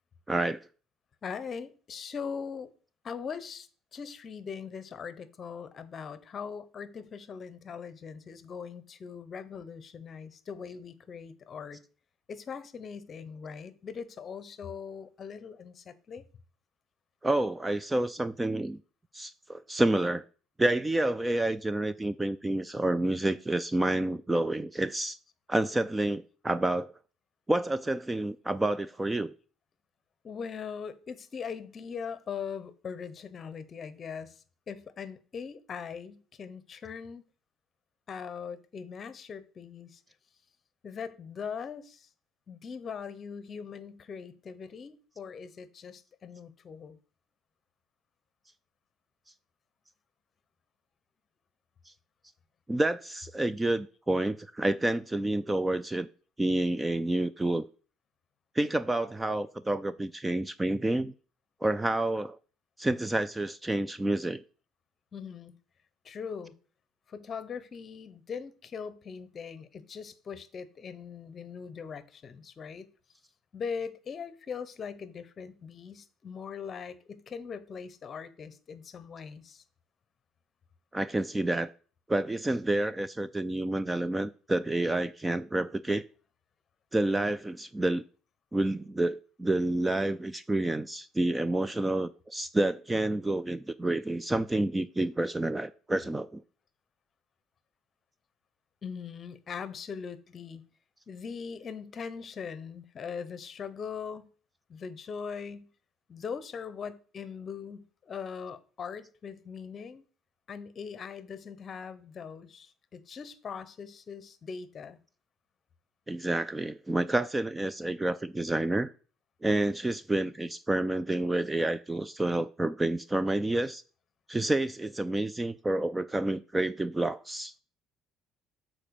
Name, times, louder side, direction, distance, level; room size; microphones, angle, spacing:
voice 1, 0.3-0.7 17.2-18.8 19.1-20.2 20.6-25.2 25.5-26.9 27.5-29.3 52.7-56.1 56.4-57.7 58.6-61.1 61.6-62.4 62.8-64.4 80.9-81.7 82.1-86.0 86.9-88.0 88.5-96.4 116.1-118.9 119.4-123.8 124.3-127.5, right 2 dB, 10° right, 0.3 m, -29 dB
voice 2, 1.2-2.7 3.0-11.8 12.3-16.2 30.2-37.2 38.1-40.0 40.8-42.1 42.5-47.0 65.1-65.5 66.0-66.5 67.1-72.9 73.5-79.6 98.8-100.6 101.1-104.3 104.7-105.7 106.1-110.0 110.5-115.0, left 6 dB, 35° left, 0.9 m, -41 dB
7.4 x 4.3 x 6.9 m
cardioid pair, 125°, 0 cm